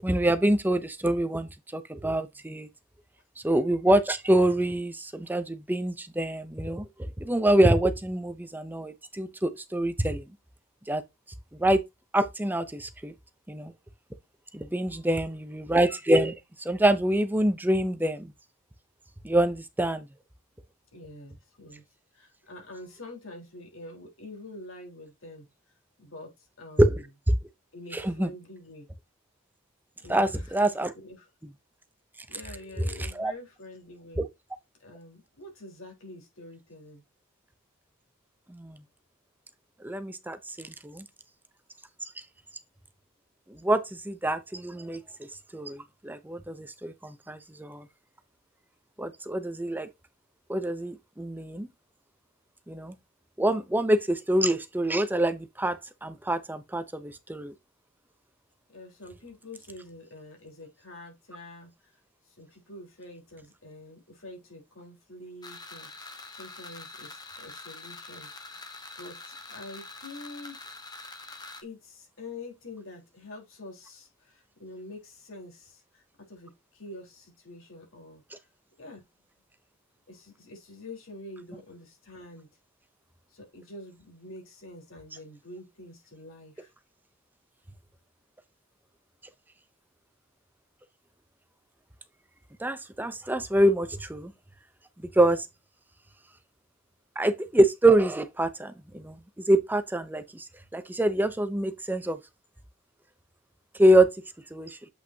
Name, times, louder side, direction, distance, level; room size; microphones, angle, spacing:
voice 1, 0.0-2.7 3.4-6.8 7.2-10.2 10.9-11.0 11.6-11.8 12.1-13.1 13.5-13.7 14.5-16.3 16.7-18.3 19.2-20.0 26.8-26.9 27.9-28.3 30.1-30.9 33.2-33.3 34.2-34.3 38.5-38.7 39.8-41.0 43.6-43.8 44.1-45.0 45.5-45.8 46.0-47.8 49.0-49.9 50.5-51.7 52.7-52.9 53.4-55.8 56.0-57.5 92.6-94.3 95.2-95.4 97.2-99.2 99.5-100.4 100.7-102.2 103.8-104.1 104.5-104.8, right 1 dB, 10° right, 0.6 m, -25 dB
voice 2, 20.9-21.8 22.1-25.5 26.0-27.1 27.7-28.9 30.0-30.6 30.9-31.3 32.3-34.3 34.8-37.0 58.7-70.6 71.6-78.2 78.8-79.0 80.1-82.5 83.3-86.7, left 2 dB, 80° left, 4.0 m, -46 dB
sound 1, 65.4-71.6, left 3 dB, 20° left, 1.2 m, -44 dB
8.2 x 5.5 x 2.8 m
head